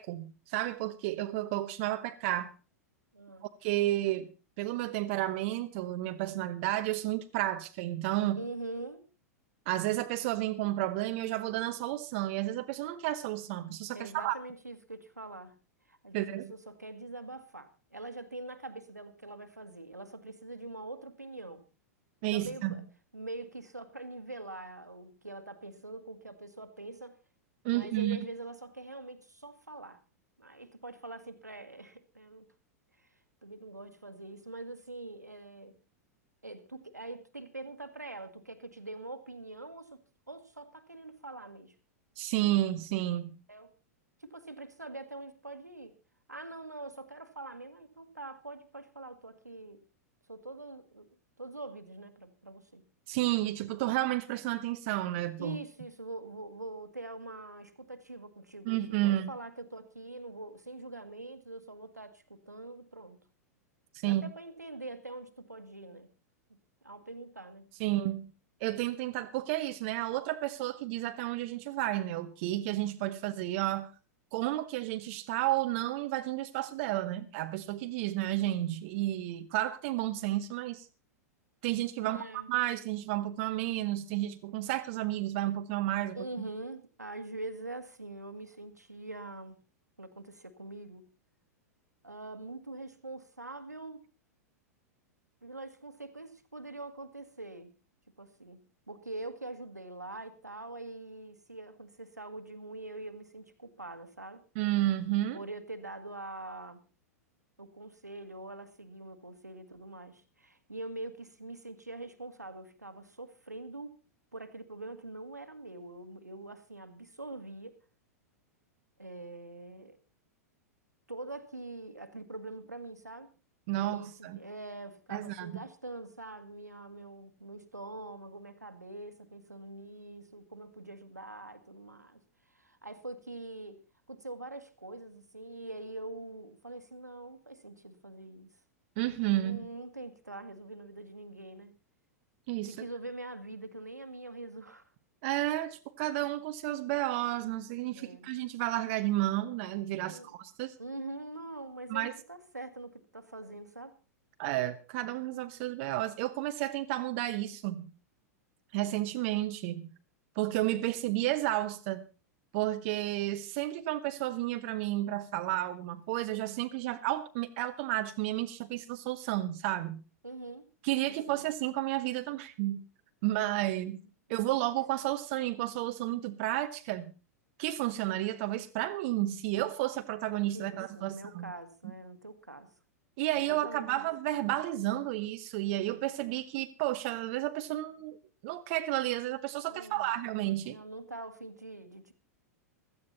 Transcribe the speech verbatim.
sabe? Porque eu, eu, eu costumava pecar. Porque, pelo meu temperamento, minha personalidade, eu sou muito prática. Então, Uhum. às vezes a pessoa vem com um problema e eu já vou dando a solução. E às vezes a pessoa não quer a solução, a pessoa só É quer falar, exatamente isso que eu te falar. Às vezes a entendeu? pessoa só quer desabafar. Ela já tem na cabeça dela o que ela vai fazer. Ela só precisa de uma outra opinião. É Então, isso. meio, meio que só para nivelar o que ela está pensando com o que a pessoa pensa, mas aí às Uhum. vezes ela só quer realmente só falar. Aí tu pode falar assim para. Eu também não gosto de fazer isso, mas assim, é, é, tu, aí tu tem que perguntar para ela: tu quer que eu te dê uma opinião ou só, ou só tá querendo falar mesmo? Sim, sim. É, o- tipo assim, para te saber até onde pode ir. Ah, não, não, eu só quero falar mesmo. Ah, então tá, pode, pode falar, eu tô aqui, sou todo, todos os ouvidos, né, para para você. Sim, e tipo, tô realmente prestando atenção, né? Tô. Isso, isso, vou, vou, vou ter uma escutativa contigo mesmo. Pode Uhum. falar que eu tô aqui, não vou, sem julgamentos, eu só vou estar te escutando, pronto. Até Sim, para entender até onde tu pode ir, né? Ao perguntar, né? sim. Eu tenho tentado, porque é isso, né? A outra pessoa que diz até onde a gente vai, né? O que que a gente pode fazer, ó, como que a gente está ou não invadindo o espaço dela, né? É a pessoa que diz, né, a gente? E claro que tem bom senso, mas tem gente que vai um pouco a É. mais, tem gente que vai um pouquinho a menos, tem gente que com certos amigos vai um pouquinho a mais, um pouquinho. Uhum. Às vezes é assim, eu me sentia, quando acontecia comigo, ah, muito responsável pelas consequências que poderiam acontecer. Tipo assim, porque eu que ajudei lá e tal, aí se acontecesse algo de ruim, eu ia me sentir culpada, sabe? Por Uhum. eu ter dado a, o conselho, ou ela seguiu o meu conselho e tudo mais. E eu meio que me sentia responsável, eu ficava sofrendo por aquele problema que não era meu. Eu, eu assim, absorvia todo aqui, aquele problema pra mim, sabe? Então, assim, Nossa, é, eu ficava assim, pesado. gastando, sabe? Minha, meu, meu estômago, minha cabeça, pensando nisso, como eu podia ajudar e tudo mais. Aí foi que aconteceu várias coisas, assim, e aí eu falei assim, não, não faz sentido fazer isso. Não, Uhum. não tem que estar resolvendo a vida de ninguém, né? Tem que Isso. resolver minha vida, que nem a minha eu resolvo. É, tipo, cada um com seus B Os, não significa que a gente vai largar de mão, né, virar as É. costas, Uhum, não, mas aí tu mas tá certa no que tu tá fazendo, sabe? é, cada um resolve seus B Os. Eu comecei a tentar mudar isso recentemente, porque eu me percebi exausta, porque sempre que uma pessoa vinha para mim para falar alguma coisa, eu já sempre já auto- é automático, minha mente já pensa na solução, sabe? Uhum, Queria que fosse assim com a minha vida também, mas eu vou logo com a solução e com a solução muito prática que funcionaria talvez para mim, se eu fosse a protagonista daquela isso, no meu situação. caso, né? No teu caso. E aí eu Exatamente. acabava verbalizando isso, e aí eu percebi que, poxa, às vezes a pessoa não, não quer aquilo ali, às vezes a pessoa só quer falar Uhum. Ela realmente. não tá ao fim de, de,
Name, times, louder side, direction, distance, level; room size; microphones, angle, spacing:
voice 1, 0.0-2.5 3.4-8.4 9.7-14.4 16.1-16.5 22.2-22.8 27.6-28.2 42.2-43.4 53.1-55.6 58.6-59.3 63.9-64.3 67.8-68.3 68.6-73.9 74.3-80.9 81.6-86.5 104.6-105.4 123.7-124.4 125.1-125.5 139.0-139.6 142.5-142.8 145.2-150.7 151.9-152.1 154.4-157.9 158.7-159.9 160.4-162.0 162.5-170.0 170.8-172.8 173.2-174.0 174.3-177.1 177.6-181.5 183.2-188.2 188.4-190.8, right 15 dB, 45° right, 0.9 m, -32 dB
voice 2, 3.1-3.5 8.4-9.0 13.9-15.6 15.9-21.6 22.3-22.8 23.1-27.2 27.7-30.0 30.4-32.5 33.4-35.8 36.4-40.0 40.3-41.7 43.5-43.7 44.2-45.9 46.3-49.8 50.3-51.1 51.4-52.9 55.4-63.2 64.0-66.1 66.8-67.7 82.0-82.5 86.1-89.6 90.0-91.1 92.0-94.0 95.4-97.7 98.2-104.4 105.3-106.8 107.6-113.9 114.3-117.8 119.0-120.0 121.1-123.3 123.8-132.2 132.5-138.5 139.4-141.7 142.6-144.9 147.9-148.3 150.0-150.3 150.8-154.0 170.2-170.7 171.0-171.4 174.3-174.5 180.5-182.7 183.3-184.1 189.7-190.2 190.6-192.1, right 2 dB, 85° right, 1.6 m, -44 dB
16.0 x 13.5 x 4.1 m
figure-of-eight pair, 95°, 9 cm